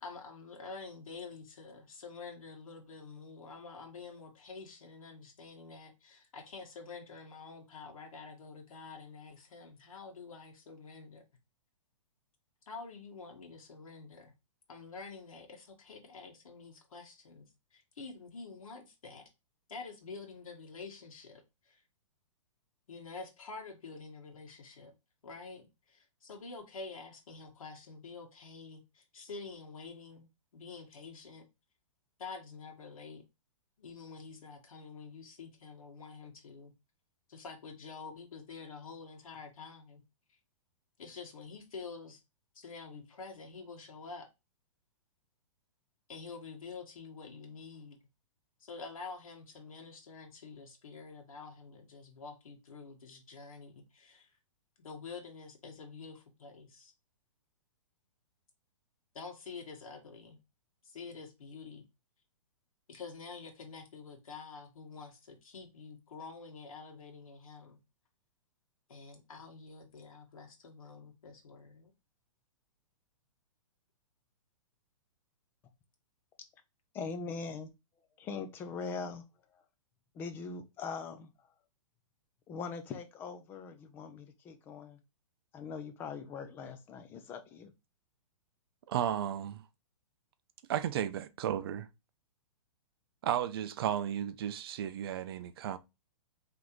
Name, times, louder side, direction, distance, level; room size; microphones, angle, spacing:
voice 1, 0.0-11.2 12.7-14.3 14.7-17.5 17.7-19.3 19.7-21.8 22.9-24.9 25.2-30.3 30.5-31.4 32.2-33.2 33.8-36.7 37.3-40.0 41.0-42.2 42.6-44.3 46.1-48.0 48.6-54.3 54.8-56.9 59.1-60.4 60.8-61.8 62.9-67.8 68.9-71.9, left 4 dB, 90° left, 1.7 m, -48 dB
voice 2, 76.9-77.7 78.2-79.2 80.1-81.3 82.5-85.0 85.5-87.7, left 5 dB, 10° left, 0.4 m, -41 dB
voice 3, 88.9-89.6 90.7-91.9 93.2-95.8, right 10 dB, 45° right, 0.5 m, -34 dB
3.9 x 3.4 x 3.0 m
hypercardioid pair, 160°, 17 cm